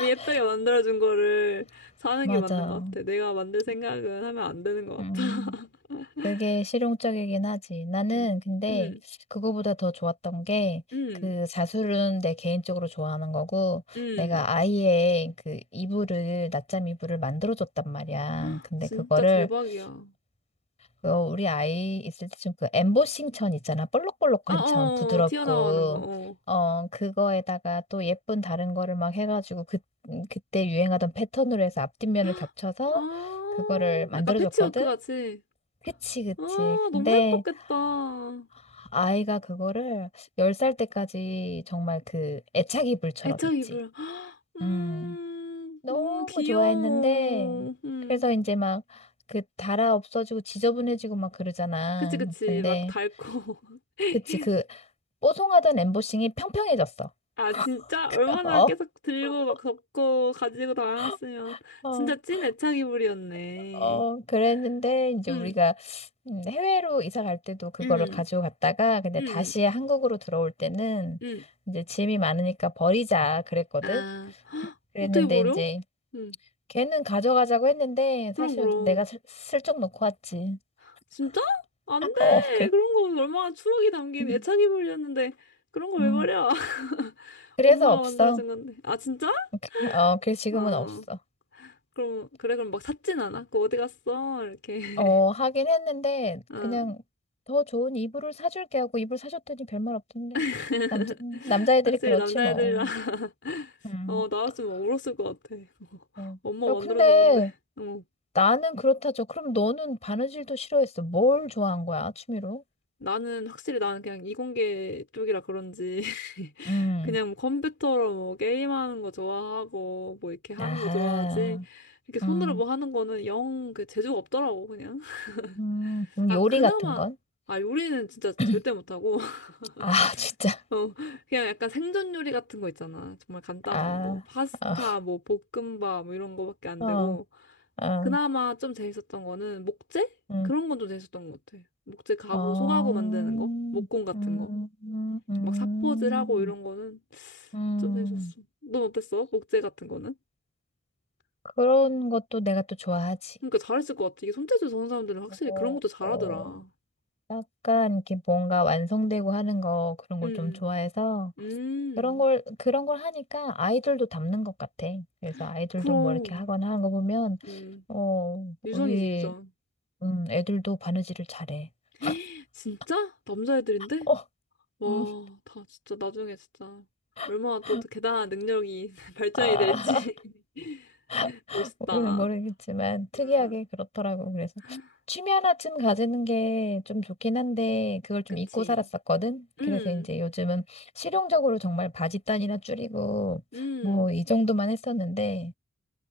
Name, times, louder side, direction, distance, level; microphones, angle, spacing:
voice 1, 0.0-6.5 8.1-8.4 8.7-9.0 10.9-11.3 13.9-14.4 18.3-20.1 24.5-26.4 32.2-32.5 32.9-35.4 36.4-38.5 43.2-48.2 52.0-54.5 57.4-58.8 59.1-64.0 65.3-65.6 67.8-68.2 69.2-69.5 71.2-71.4 73.8-74.8 75.0-75.6 76.1-76.4 78.4-79.1 80.8-90.0 90.5-91.1 91.5-95.1 96.5-96.9 100.3-103.7 104.1-107.5 107.8-108.0 113.0-125.6 125.8-126.0 126.3-127.0 127.5-130.2 130.7-137.2 138.0-140.1 140.4-144.5 145.4-147.5 147.8-150.1 153.4-156.7 160.2-160.6 161.4-162.2 165.3-165.5 165.8-166.5 167.5-167.8 168.6-169.5 172.0-174.1 174.8-176.9 177.3-182.3 183.4-183.5 184.6-184.9 188.3-188.9 189.6-190.1 193.5-194.1, left 2 dB, 55° left, 2.8 m, -30 dB
voice 2, 2.2-3.0 5.0-5.5 6.2-8.9 9.3-10.8 11.2-19.5 21.0-26.0 26.5-33.0 33.7-34.9 35.8-37.4 38.8-40.1 40.4-43.4 44.6-45.2 45.8-47.7 48.1-52.9 54.1-54.8 55.2-57.1 57.5-57.7 58.3-58.7 59.2-59.3 61.0-61.2 61.5-61.6 61.8-62.5 63.7-71.2 71.7-74.0 74.9-75.8 76.7-79.1 79.4-80.6 82.0-82.7 84.2-84.4 86.0-86.3 87.6-88.4 89.8-91.2 95.0-97.0 97.5-100.4 100.9-102.9 103.8-104.2 106.2-106.4 106.7-107.5 108.4-112.6 116.7-117.2 120.6-121.6 122.2-122.6 125.6-127.2 128.4-128.6 129.8-130.6 133.7-134.2 134.6-134.9 136.8-137.2 137.8-138.2 140.3-140.5 142.3-143.9 144.1-146.5 147.5-148.3 151.6-153.3 155.5-156.4 157.3-161.3 162.0-164.5 164.8-167.6 167.9-169.3 170.0-171.7 172.0-172.1 174.1-174.2 174.8-175.1 177.2-177.3 177.6-177.8 179.4-180.0 181.1-184.8 185.1-193.4 193.8-195.5, left 2 dB, 30° left, 5.4 m, -27 dB
head